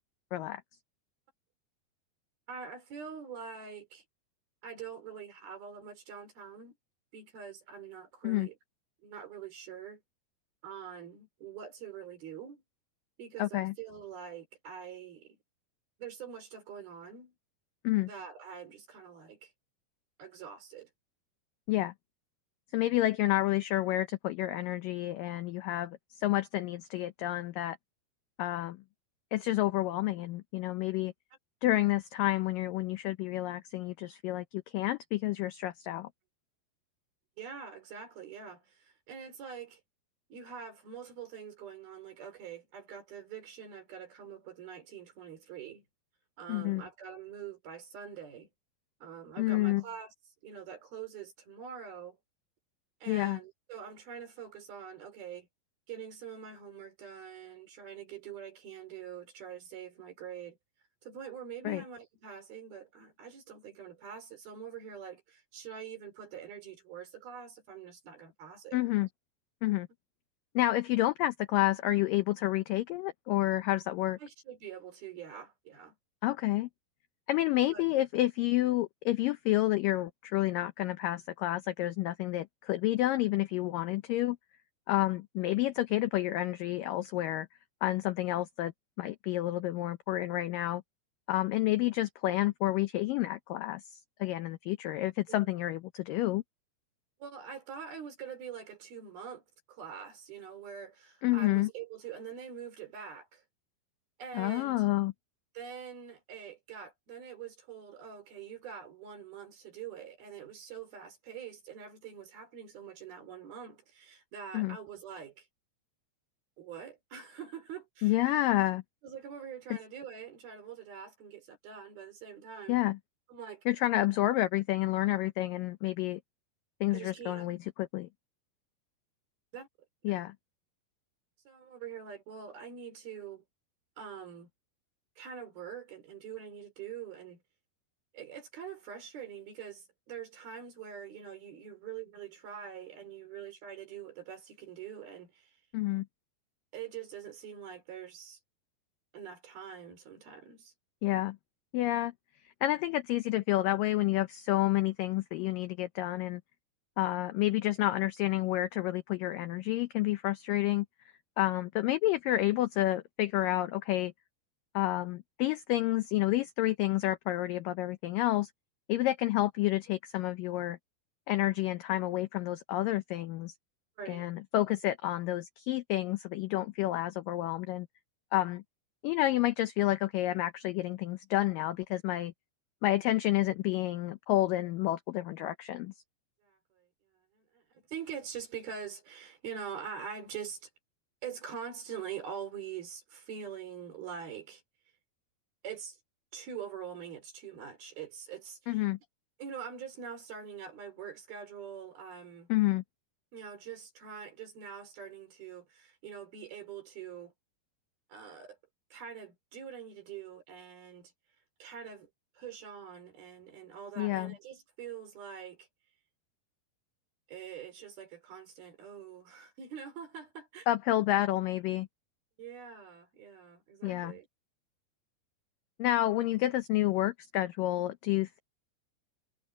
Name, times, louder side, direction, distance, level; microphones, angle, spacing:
voice 1, 0.3-0.6 8.2-8.5 13.4-13.7 17.8-18.1 21.7-21.9 22.7-27.8 28.4-28.8 29.3-31.1 31.6-36.1 46.5-46.8 49.4-49.8 53.1-53.4 61.6-61.8 68.7-69.1 69.6-69.9 70.6-74.2 76.2-76.7 77.3-84.4 84.9-87.5 87.8-88.7 89.0-90.8 91.3-96.4 101.2-101.7 104.3-105.1 114.5-114.8 118.0-118.8 122.7-123.0 123.7-126.2 126.8-128.1 130.0-130.3 145.7-146.1 151.0-151.4 151.7-152.1 152.6-156.4 157.0-160.9 161.4-164.1 164.7-168.5 168.9-170.8 171.3-173.5 174.1-177.9 178.3-178.6 179.0-182.3 182.8-185.9 198.7-199.0 202.5-202.8 214.0-214.3 220.7-221.9 223.8-224.1 225.8-228.4, left 16 dB, 85° left, 1.9 m, -29 dB
voice 2, 2.5-4.0 4.6-6.8 7.1-8.6 9.0-10.0 10.6-12.6 13.2-15.4 16.0-17.3 18.1-19.5 20.2-20.9 37.4-39.8 40.3-45.8 46.4-48.5 49.0-50.1 50.4-52.2 53.0-55.5 55.9-60.6 61.0-68.8 74.2-76.0 77.7-77.9 95.3-95.5 97.2-99.4 99.7-103.4 104.2-104.9 105.5-115.5 116.6-118.5 119.0-122.8 123.3-123.7 126.9-127.5 129.5-129.7 130.1-130.2 131.5-133.4 134.0-134.5 135.2-137.4 138.1-145.6 146.7-148.4 149.1-150.7 174.0-174.3 186.4-186.9 187.3-190.7 191.2-194.6 195.6-196.0 196.3-198.8 199.4-202.5 203.3-207.3 208.1-208.6 208.9-211.1 211.6-212.1 212.3-215.7 217.3-220.7 222.4-224.3, right 7 dB, 60° right, 6.0 m, -44 dB
omnidirectional pair, 4.8 m